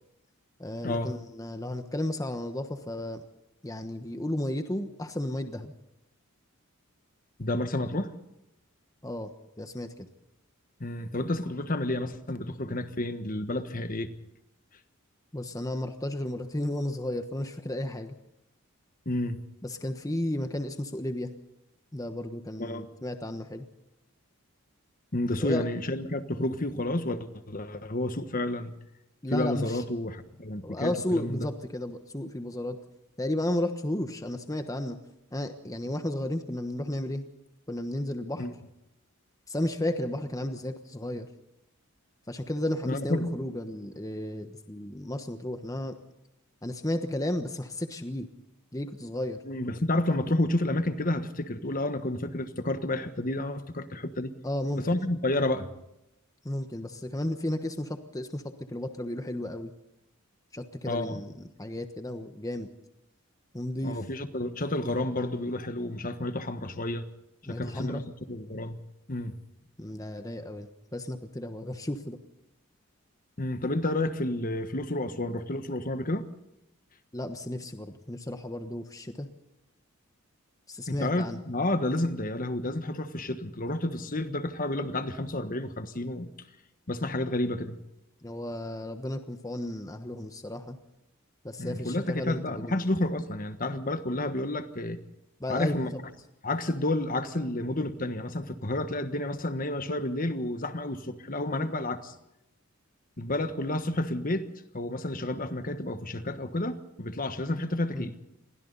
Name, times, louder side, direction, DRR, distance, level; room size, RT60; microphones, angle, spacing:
voice 1, 0.6-3.2 3.6-5.7 9.0-9.3 9.6-10.1 15.3-18.1 19.6-21.3 21.9-23.7 25.4-25.7 29.2-29.8 30.6-32.8 33.2-35.0 35.3-37.2 37.7-38.4 39.5-41.3 42.3-45.9 46.6-48.3 48.7-49.4 54.4-54.9 56.4-59.7 60.5-61.3 61.6-62.7 63.5-64.0 67.5-68.0 69.8-72.2 77.1-79.3 80.7-81.4 88.2-90.8 91.4-92.8 95.4-96.0 107.9-108.1, left 1 dB, 15° left, 7 dB, 1.2 m, -33 dB
voice 2, 7.4-8.1 10.8-14.1 19.0-19.4 22.6-22.9 25.1-28.7 29.3-31.5 38.4-38.5 42.9-43.3 49.5-54.3 54.8-55.7 60.8-61.2 63.8-67.0 67.5-68.0 68.3-68.8 69.1-69.3 73.4-76.3 80.9-86.3 86.9-87.8 91.6-95.0 95.5-95.9 96.4-102.1 103.2-104.5 104.7-108.1, left 1 dB, 40° left, 9 dB, 1.4 m, -30 dB
29.5 x 22.5 x 4.1 m, 0.88 s
head